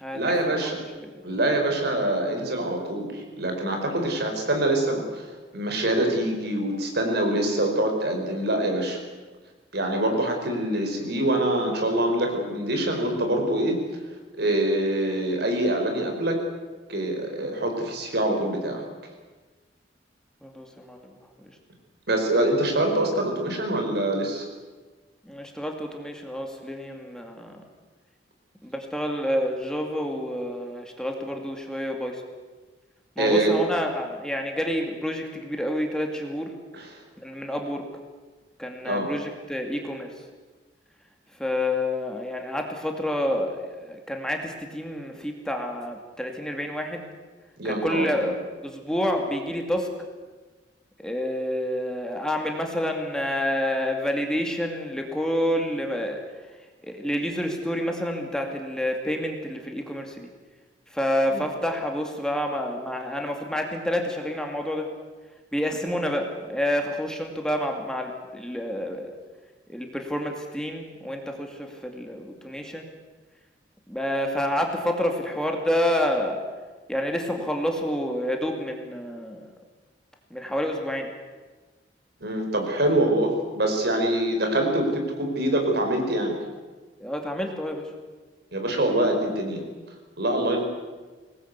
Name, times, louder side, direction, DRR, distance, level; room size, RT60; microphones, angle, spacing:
voice 1, 0.1-0.8 1.2-5.2 5.5-9.0 9.7-13.8 14.4-16.4 16.9-18.8 22.1-24.4 33.2-33.5 36.7-36.9 38.8-39.1 47.6-48.2 61.3-61.4 82.2-86.4 88.5-89.6 90.2-90.6, right 1 dB, 65° right, 3 dB, 5.1 m, -25 dB
voice 2, 20.4-21.5 25.3-27.6 28.6-32.2 33.2-36.5 37.2-37.9 38.6-40.1 41.4-47.1 47.6-49.9 51.0-56.2 56.8-60.3 60.9-64.9 65.5-69.1 69.7-72.9 73.9-76.4 76.9-79.5 80.3-81.1 87.0-87.9, equal, 5° left, 3 dB, 2.4 m, -28 dB
24.0 x 19.5 x 8.3 m, 1.3 s
head